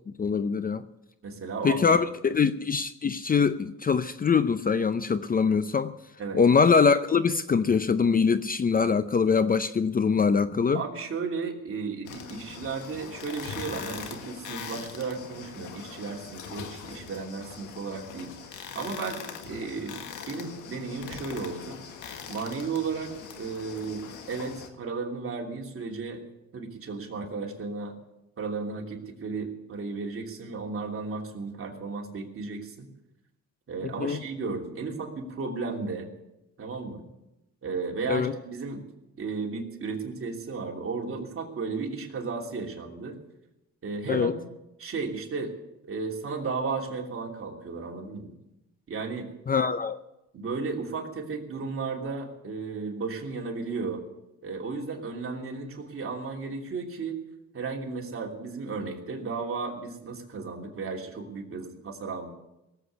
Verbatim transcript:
Olabilir ya. Mesela o Peki abi anlamda. şeyde iş, işçi çalıştırıyordun sen yanlış hatırlamıyorsam. Evet. Onlarla alakalı bir sıkıntı yaşadın mı? İletişimle alakalı veya başka bir durumla alakalı? Abi şöyle e, işçilerde şöyle bir şey var. Hani çok da sınıflaştırarak konuşmuyorum. İşçiler sınıfı, işverenler sınıfı olarak değil. Ama ben e, benim deneyimim şöyle oldu. Manevi olarak e, evet paralarını verdiğin sürece tabii ki çalışma arkadaşlarına paralarını hak ettikleri parayı vereceksin ve onlardan maksimum performans bekleyeceksin. Hı E, ama hı. şeyi gördüm. En ufak bir problemde, tamam mı? E, veya işte Evet. bizim e, bir üretim tesisi vardı. Orada ufak böyle bir iş kazası yaşandı. E, hemen Evet. şey işte e, sana dava açmaya falan kalkıyorlar, anladın mı? Yani Ha, böyle ufak tefek durumlarda e, başın yanabiliyor. E, o yüzden önlemlerini çok iyi alman gerekiyor ki herhangi bir, mesela bizim örnekte dava biz nasıl kazandık veya işte çok büyük bir hasar almadık.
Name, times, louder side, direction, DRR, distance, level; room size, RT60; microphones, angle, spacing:
voice 1, 0.2-0.8 1.6-5.9 6.3-10.8 33.8-34.2 38.1-38.3 44.1-44.3 49.5-50.0, left 5 dB, 30° left, 13 dB, 0.6 m, -23 dB
voice 2, 1.2-2.0 6.2-6.4 10.7-18.3 18.7-20.0 20.3-21.8 22.3-26.2 26.5-28.0 28.4-32.9 33.7-36.1 36.6-37.0 37.6-38.8 39.2-43.2 43.8-44.4 44.8-45.5 45.8-48.3 48.9-49.3 50.3-54.0 54.4-57.2 57.5-62.3, right 4 dB, 45° right, 1 dB, 3.0 m, -34 dB
sound 1, 12.0-24.7, left 7 dB, 85° left, 1.8 m, -42 dB
18.0 x 8.1 x 8.1 m, 0.92 s
cardioid pair, 90°, 30 cm